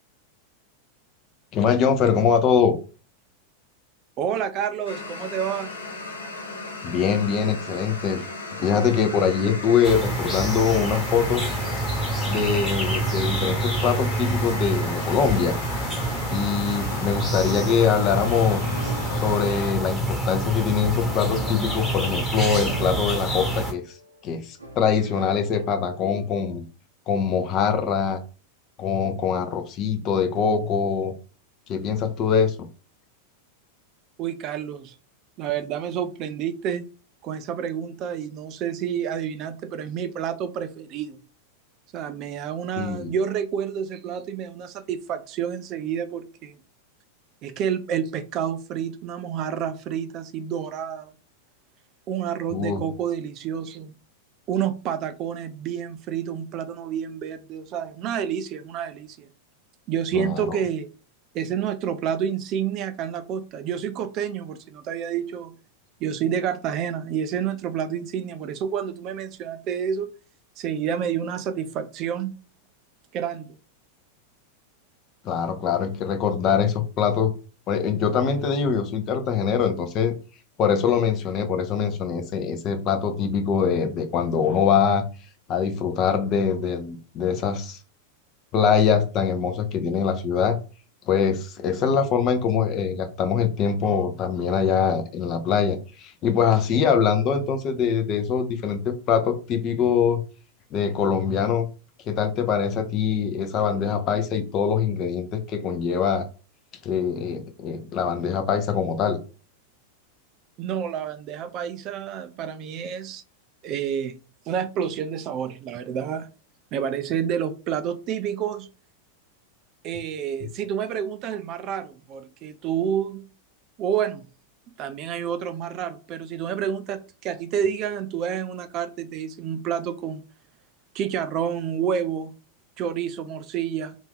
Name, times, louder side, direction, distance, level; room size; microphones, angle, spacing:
voice 1, 1.5-2.8 6.8-8.2 8.5-11.5 12.3-15.6 16.3-18.6 19.2-23.8 24.2-26.6 27.1-28.2 28.8-31.1 31.7-32.7 42.8-43.1 52.5-52.8 60.1-60.6 75.2-77.3 77.7-80.1 80.6-85.0 85.5-87.8 88.5-90.6 91.1-100.2 100.7-101.7 102.1-106.3 106.8-109.2, left 7 dB, 35° left, 0.6 m, -23 dB
voice 2, 4.2-5.7 34.2-35.0 35.4-36.9 37.2-41.2 41.9-46.6 47.4-51.1 52.1-53.9 54.5-59.3 59.9-60.9 61.3-65.5 66.0-70.1 70.6-72.3 73.1-73.6 110.6-113.2 113.6-114.1 114.5-116.3 116.7-118.7 119.8-123.3 123.8-124.3 124.8-130.2 130.9-132.3 132.8-134.0, right 8 dB, 35° right, 0.3 m, -29 dB
sound 1, 4.8-19.7, left 2 dB, 75° left, 0.7 m, -36 dB
Birds Chirping in Griffith Park, 9.8-23.7, right 1 dB, 5° left, 1.3 m, -27 dB
sound 2, 18.6-26.3, right 1 dB, 80° right, 0.6 m, -41 dB
2.7 x 2.5 x 3.5 m
figure-of-eight pair, 90°, 0 cm